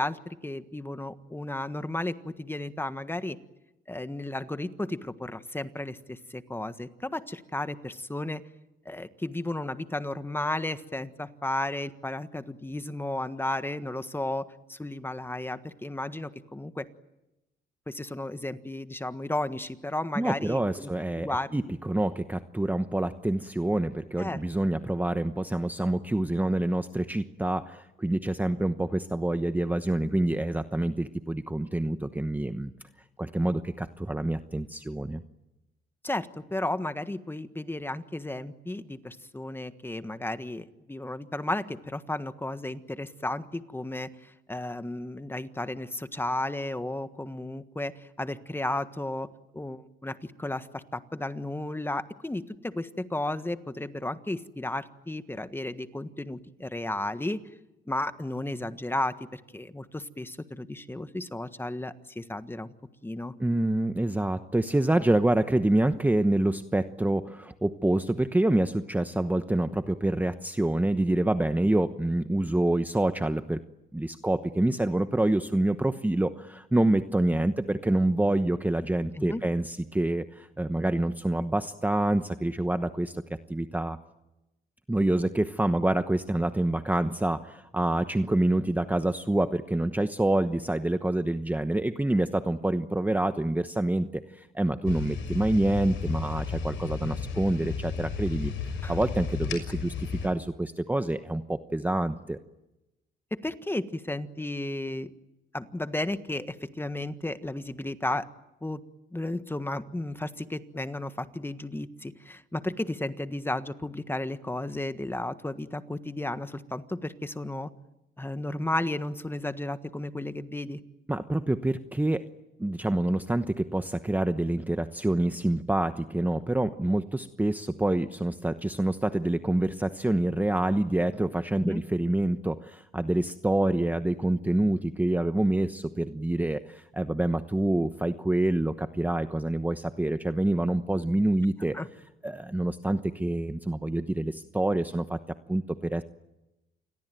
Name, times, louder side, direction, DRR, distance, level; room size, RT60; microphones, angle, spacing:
voice 1, 0.0-3.4 3.9-8.4 8.8-16.9 17.9-20.9 21.2-21.6 24.2-24.4 36.0-49.3 49.5-57.4 57.8-62.7 63.0-63.3 79.2-79.4 98.8-99.0 103.3-105.1 105.5-108.3 108.6-108.8 109.1-117.7 118.2-120.8 131.6-131.8 141.7-141.9, left 1 dB, 10° left, 11 dB, 1.5 m, -33 dB
voice 2, 20.1-32.7 33.2-35.2 63.4-73.6 73.9-83.2 83.5-84.0 84.9-102.4 121.1-122.2 122.6-141.8 142.2-145.2 145.5-146.0, right 1 dB, 10° right, 9 dB, 1.1 m, -27 dB
sound 1, 94.9-100.3, left 5 dB, 80° left, 6.3 m, -33 dB
28.5 x 21.5 x 9.2 m, 0.95 s
cardioid pair, 90°, 20 cm